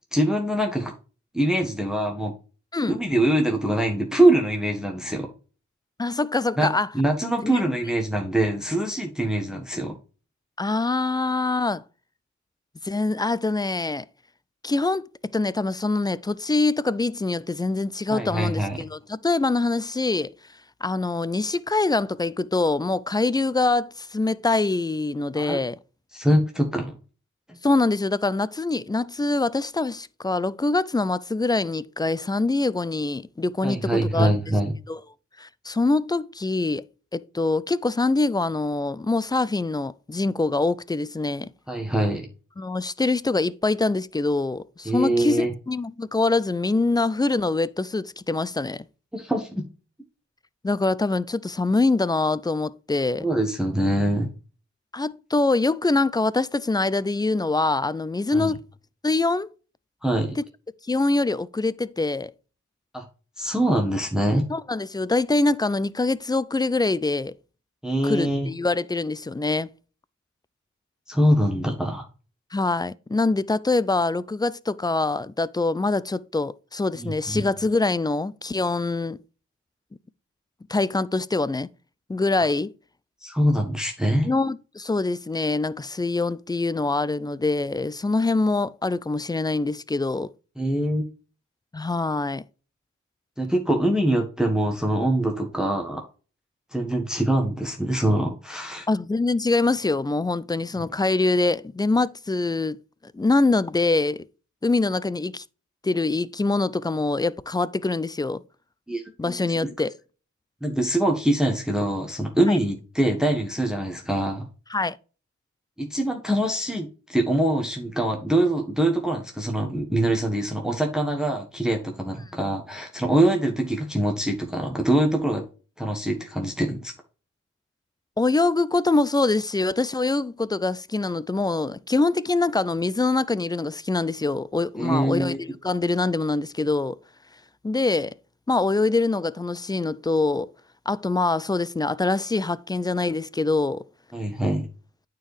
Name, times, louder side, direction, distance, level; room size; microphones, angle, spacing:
voice 1, 0.1-0.9 1.3-2.3 2.9-5.3 6.6-6.7 6.9-10.0 18.1-18.8 25.3-25.6 26.1-26.9 33.6-34.7 41.7-42.3 44.8-45.5 49.1-49.6 53.2-54.3 58.3-58.5 60.0-60.4 62.9-63.0 63.4-64.5 67.8-68.5 71.1-72.1 76.9-77.4 83.2-84.3 90.6-91.1 93.4-96.0 96.7-98.9 108.9-109.5 110.6-114.5 115.8-125.4 125.8-126.9 134.8-135.4 144.1-144.7, right 1 dB, ahead, 1.3 m, -24 dB
voice 2, 6.0-6.9 7.4-7.6 10.6-11.8 12.8-14.0 14.6-15.0 15.3-20.3 20.8-25.8 27.6-34.3 34.9-35.0 35.4-36.8 37.1-41.5 42.6-48.8 50.6-53.3 54.9-58.6 59.0-59.5 60.4-60.5 60.9-62.3 64.5-67.3 68.0-69.7 72.5-79.2 80.7-81.7 82.1-82.7 84.2-90.3 91.7-92.4 98.9-102.8 103.1-104.2 104.6-105.4 105.8-108.4 109.2-109.9 112.5-112.6 114.7-115.0 128.2-137.0 137.6-138.1 138.5-140.5 140.9-143.8, left 3 dB, 15° left, 0.4 m, -24 dB
9.0 x 4.6 x 3.3 m
cardioid pair, 65°, 30 cm